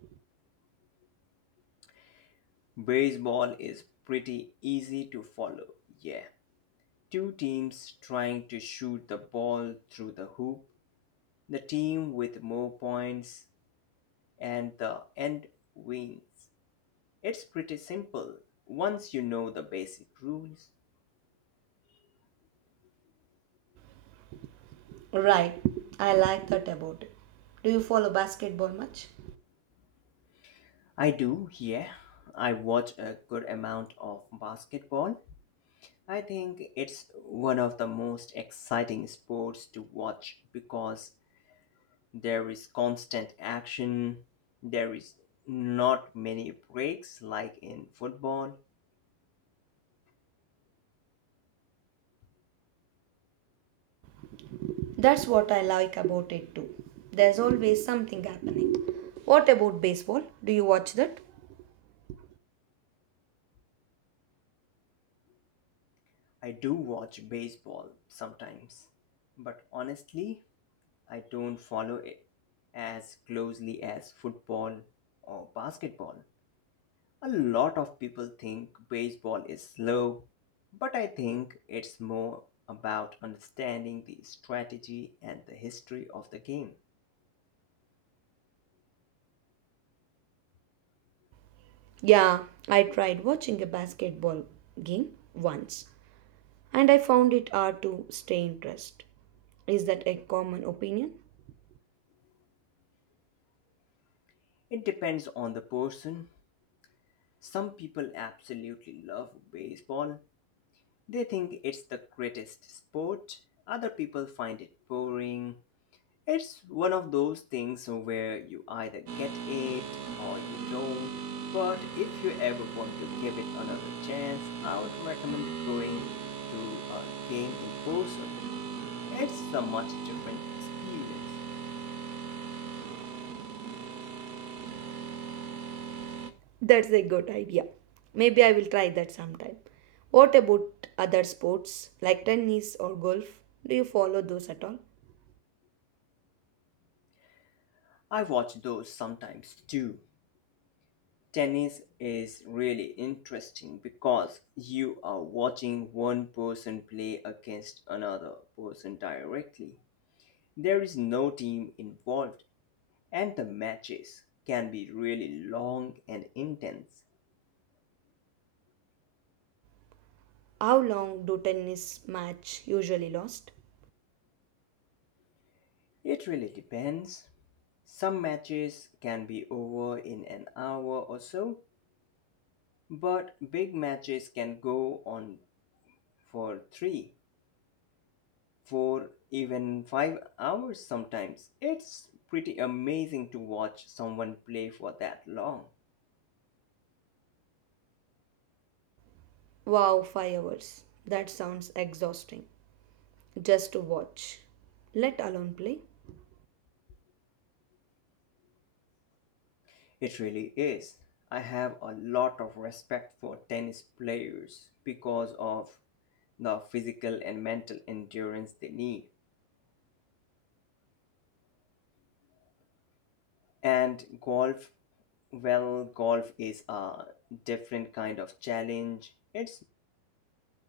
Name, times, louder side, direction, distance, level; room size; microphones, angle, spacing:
voice 1, 2.8-5.7 6.0-6.3 7.1-10.6 11.5-13.4 14.4-15.5 15.8-16.2 17.2-18.4 18.7-20.7 30.4-30.7 31.0-35.2 36.1-41.1 42.1-44.2 44.6-45.1 45.5-48.5 66.4-68.8 69.4-70.4 71.1-72.2 72.7-74.8 75.3-76.2 77.2-80.2 80.8-82.4 82.7-86.7 104.7-106.3 107.4-110.2 111.1-113.4 113.7-115.6 116.3-119.8 120.2-121.1 121.5-128.4 129.1-130.4 130.8-131.3 148.1-150.0 151.3-159.8 160.6-162.3 163.1-164.2 164.5-166.8 176.0-177.2 177.9-181.6 182.9-185.4 186.3-187.1 188.7-192.1 192.3-195.7 210.0-210.9 211.3-215.7 216.4-219.0 223.6-224.7 225.3-227.1 227.3-229.6, left 10 dB, 80° left, 3.2 m, -34 dB
voice 2, 24.9-27.1 27.6-29.3 54.4-61.3 62.1-62.2 92.0-94.5 94.8-95.8 96.7-98.9 99.7-101.1 136.6-137.7 138.1-139.6 140.1-140.7 141.0-143.3 143.6-144.8 170.6-173.4 199.7-200.7 201.1-202.4 203.4-204.4 204.9-205.8, right 17 dB, 80° right, 2.8 m, -26 dB
sound 1, 119.1-136.3, right 6 dB, 55° right, 2.0 m, -38 dB
17.5 x 9.5 x 2.5 m
omnidirectional pair, 4.6 m